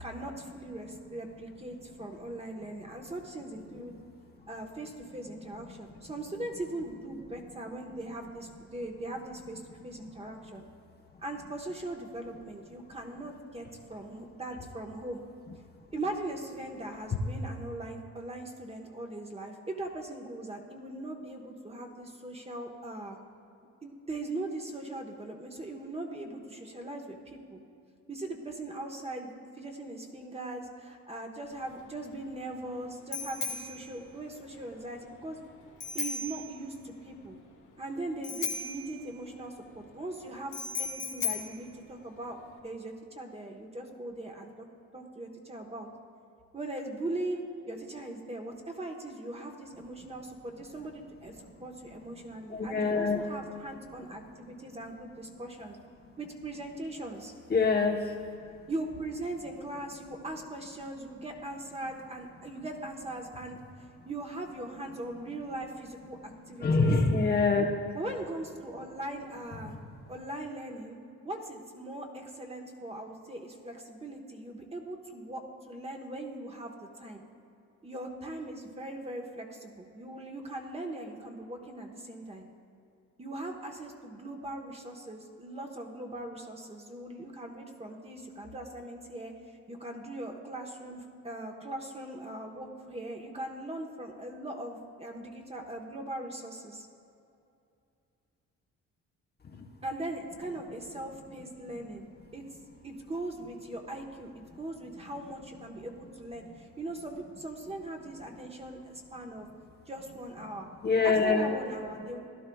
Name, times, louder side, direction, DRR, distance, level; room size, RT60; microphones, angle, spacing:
voice 1, 0.0-4.0 4.5-10.6 11.2-15.2 15.9-23.2 23.8-27.6 28.1-29.3 29.6-35.4 35.9-37.4 37.8-44.7 44.9-45.9 46.5-55.8 56.2-57.3 58.7-66.9 67.9-69.8 70.1-71.0 71.2-77.2 77.8-82.5 83.2-89.3 89.7-96.9 99.8-102.1 102.3-102.4 102.8-109.5 109.9-110.7 111.0-112.2, right 1 dB, 20° right, 2 dB, 1.2 m, -40 dB
Bicycle bell, 31.4-42.6, left 4 dB, 80° left, 1.5 m, -39 dB
voice 2, 52.5-53.2 57.5-58.0 66.6-67.7 110.8-111.5, left 4 dB, 35° left, 1 dB, 1.0 m, -24 dB
16.0 x 11.5 x 2.3 m, 2.6 s
cardioid pair, 90°, 30 cm